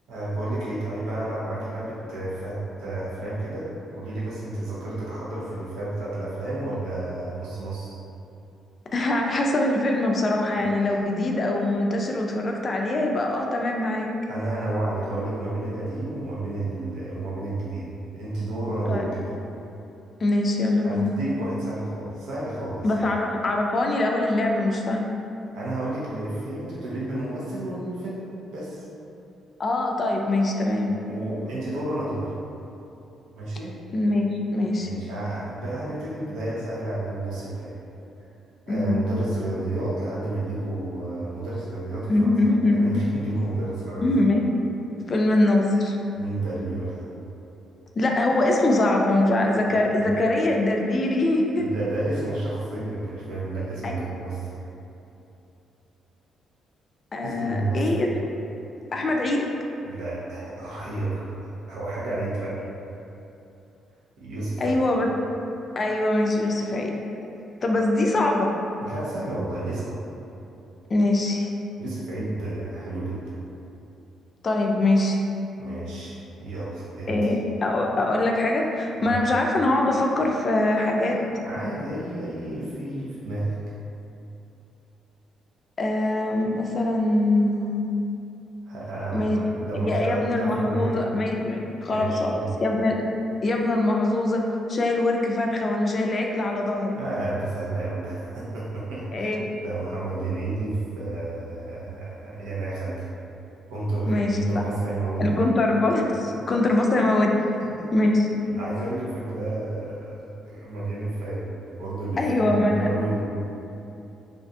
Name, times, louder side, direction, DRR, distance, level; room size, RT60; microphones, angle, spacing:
voice 1, 0.1-7.9 10.8-11.0 14.3-19.2 20.8-23.0 25.5-28.9 30.8-32.4 33.3-33.7 34.8-37.8 38.7-44.2 46.1-47.1 49.6-50.1 51.6-54.5 57.2-58.0 59.8-62.6 64.2-64.8 68.8-70.0 71.8-73.2 75.6-77.2 79.0-79.2 81.0-83.5 88.7-91.0 91.9-92.5 96.9-99.3 99.6-103.0 103.7-105.4 107.8-107.9 108.5-113.2, right 2 dB, 90° right, -7 dB, 0.6 m, -31 dB
voice 2, 8.9-14.1 18.9-19.1 20.2-21.1 22.8-25.1 29.6-30.9 33.9-34.9 38.7-39.0 42.1-42.8 44.0-44.4 45.0-46.0 48.0-51.7 53.8-54.0 57.1-58.3 58.9-59.5 64.6-65.1 65.8-66.9 67.6-68.5 70.9-71.5 74.4-75.2 77.1-81.2 85.8-87.9 89.1-89.4 89.7-92.3 92.6-93.0 93.4-97.0 99.1-99.5 104.1-104.7 105.2-107.3 107.9-108.3 112.2-112.9, left 2 dB, 40° left, 1 dB, 0.3 m, -23 dB
2.4 x 2.3 x 2.6 m, 2.7 s
cardioid pair, 90°, 0 cm